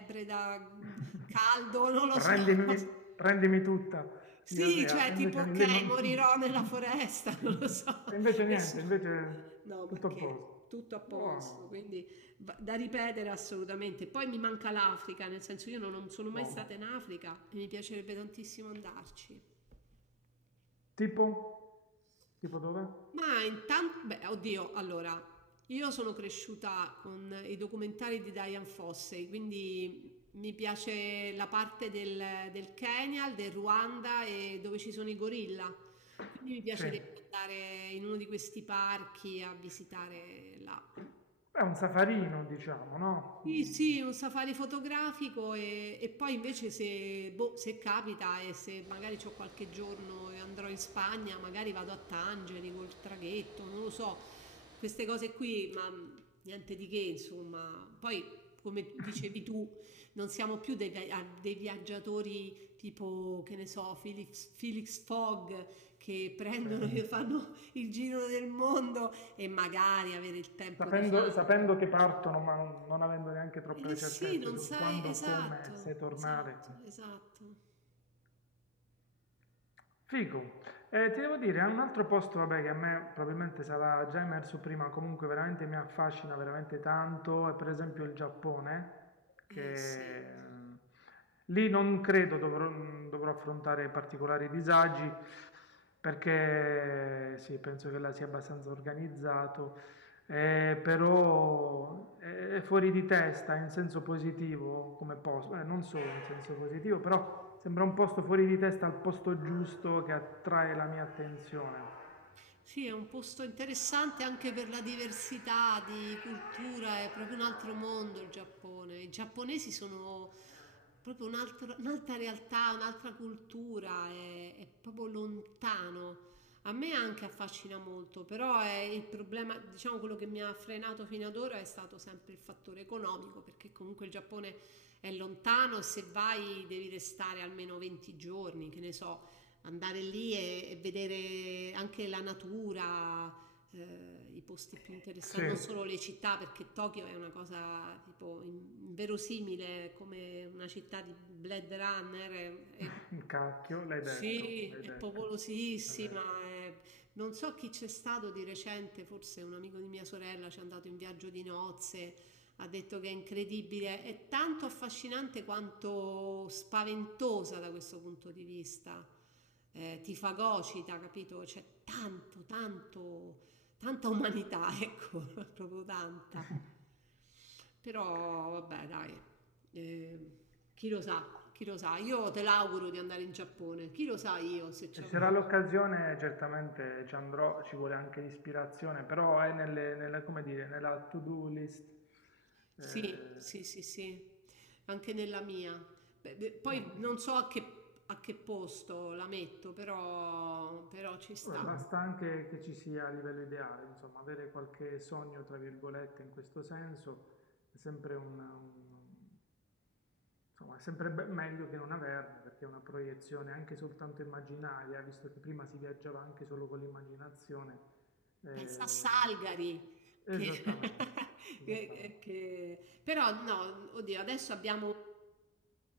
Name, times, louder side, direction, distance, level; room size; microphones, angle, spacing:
voice 1, 0.0-2.8 4.5-8.2 8.5-8.7 9.6-10.3 10.7-19.4 23.1-25.3 25.7-37.0 37.3-41.1 43.4-58.3 58.6-71.4 73.7-75.9 76.3-77.6 89.5-90.2 112.4-120.7 121.0-126.2 126.5-143.4 143.7-152.9 154.0-162.3 162.6-169.1 169.7-173.4 173.8-176.7 177.4-179.2 179.7-180.3 180.8-185.3 187.0-187.1 192.8-194.2 194.5-195.9 196.2-197.7 198.1-201.9 218.6-219.8 220.3-224.9, right 4 dB, 40° right, 1.0 m, -39 dB
voice 2, 0.8-1.3 2.1-2.8 3.2-4.1 4.5-6.2 6.6-6.7 7.5-7.6 8.1-9.4 9.9-10.4 11.1-11.6 16.3-16.5 21.0-21.5 22.4-22.9 36.2-36.4 36.8-37.0 41.0-41.1 41.5-43.6 59.0-59.1 66.6-66.8 70.8-76.6 80.1-88.9 89.5-90.8 91.1-91.2 91.5-95.7 96.0-107.3 107.6-111.9 145.2-145.6 152.8-155.0 155.9-156.1 176.3-176.5 185.0-191.8 192.8-193.4 196.7-196.8 201.4-206.3 206.6-207.2 207.8-209.0 210.6-217.8 218.4-219.1 220.3-220.9 221.7-221.8, left 2 dB, 60° left, 1.7 m, -34 dB
sound 1, 48.8-54.8, right 1 dB, 25° right, 5.8 m, -57 dB
sound 2, 105.9-121.5, left 2 dB, 45° left, 6.8 m, -52 dB
29.5 x 17.5 x 9.4 m
head